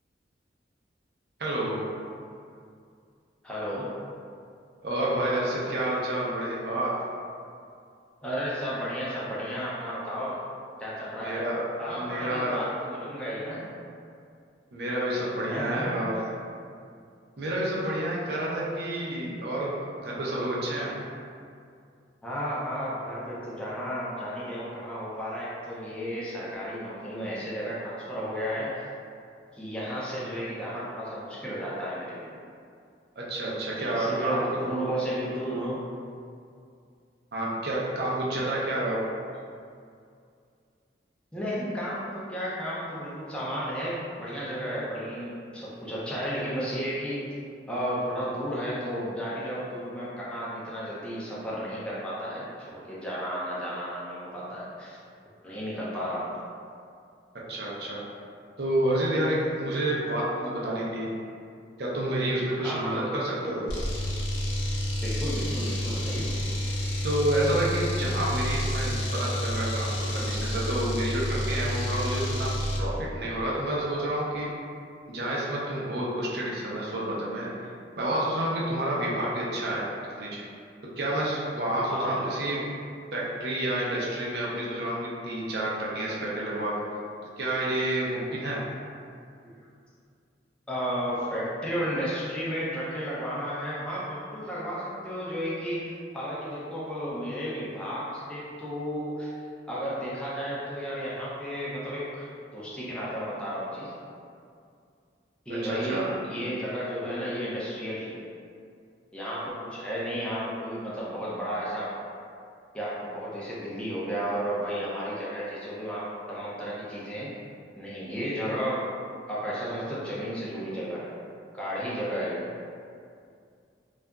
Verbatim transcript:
Hello. Hello. और भाई ऐसे क्या हाल चाल, बड़े दिन बाद। अरे सब बढ़िया सब बढ़िया, अपना बताओ क्या चल रहा है। मेरा आपने मेरा कभी बात तो नहीं कही ना। मेरा भी सब हैं बढ़िया हैं। है। और मेरा भी सब बढ़िया है। कह रहा था कि और घर पे सब लोग अच्छे हैं। हाँ हाँ, घर पे तो जाना जान ही रहे हो कहाँ हो पा रहा है। एक तो ये सरकारी नौकरी में ऐसे जगह ट्रांसफर हो गया है कि यहाँ से जो है कि जाना थोड़ा सा मुश्किल हो जाता है मेरे लिए। अच्छा अच्छा, क्या इससे जो है काम? तुम लोगों से भी दूर हूँ। हाँ, क्या काम कुछ चल रहा है क्या? नहीं, काम तो क्या, काम तो बिल्कुल सामान है। बढ़िया जगह है, बड़ी सब कुछ अच्छा है, लेकिन बस ये है कि अ, थोड़ा दूर है। तो जान ही रहे हो दूर में कहाँ आदमी इतना जल्दी सफर नहीं कर पाता है, छोड़ के जाना आना जाना आना नहीं हो पाता है। नहीं निकल पा रहा हूँ। अच्छा अच्छा। तो हर्षित यार, एक मुझे बात तुम्हें बतानी थी। क्या तुम मेरी उसमें कुछ हाँ हाँ, मदद कर सकते हो? बिल्कुल बिल्कुल बिल्कुल, बताइए। तो ऐसा था कि जहाँ मेरी इसमें पता चल रहा है काम करने में से, तो मेरी जो ट्रकें हैं वो थोड़ा मुझे उतना प्रॉफिट नहीं हो रहा। तो मैं सोच रहा हूँ कि जहाँ इसमें तुम हो पोस्टेड, इस समय सोनभद्र में, मैं वहाँ सोच रहा हूँ कि तुम्हारा विभाग भी अच्छा है खनिज। तो क्या मैं वहाँ सोच रहा हूँ हाँ किसी फैक्ट्री या इंडस्ट्री में अपनी सोच रहा हूँ कि तीन चार ट्रकें इस पे लगभग। तो क्या ये मुमकिन है? हाँ, फैक्ट्री और इंडस्ट्री में ट्रकें लगवाना है, हाँ बिल्कुल लगवा सकते हो। जो है कि हालांकि देखो, अब मेरे विभाग से तो अगर देखा जाए तो यार यहाँ पे मतलब एक दोस्ती के नाते मैं बता रहा हूँ चीज कि अच्छा भाई अच्छा। ये जगह जो है ना, ये इंडस्ट्रियल ही है। यहाँ पे कुछ है नहीं, यहाँ पे कोई मतलब बहुत बड़ा ऐसा कि आपको कहो जैसे दिल्ली हो गया और भाई हमारी जगह जैसे हो गई, वहाँ तमाम तरह की चीजें नहीं। ये जगह आप ऐसा समझते हो जमीन से जुड़ी जगह है, गाढ़ी जगह है ये।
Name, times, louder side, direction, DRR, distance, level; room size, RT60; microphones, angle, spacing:
voice 1, 1.4-1.9 4.8-7.0 11.2-11.7 11.9-12.6 14.7-16.2 17.4-20.9 33.2-34.5 37.3-39.0 57.5-58.0 58.6-61.2 61.8-63.7 67.0-74.5 75.1-77.7 78.0-80.4 81.0-82.6 83.1-86.8 87.4-88.6 105.5-106.1, right 1 dB, 60° right, -5 dB, 0.5 m, -29 dB
voice 2, 3.4-3.9 8.2-10.4 10.8-11.4 11.8-13.6 15.5-15.9 22.2-28.9 29.5-32.4 33.8-35.8 41.3-47.2 47.7-55.0 55.4-56.3 62.6-63.3 65.0-66.3 81.9-82.5 90.7-99.3 99.7-102.3 102.5-103.9 105.5-108.3 109.1-111.9 112.7-117.3 117.8-118.9 119.3-121.1 121.5-122.5, equal, 5° left, -8 dB, 0.4 m, -33 dB
sound 1, 63.7-72.9, equal, 85° left, 0.5 m, -29 dB
2.7 x 2.3 x 2.3 m, 2.3 s
head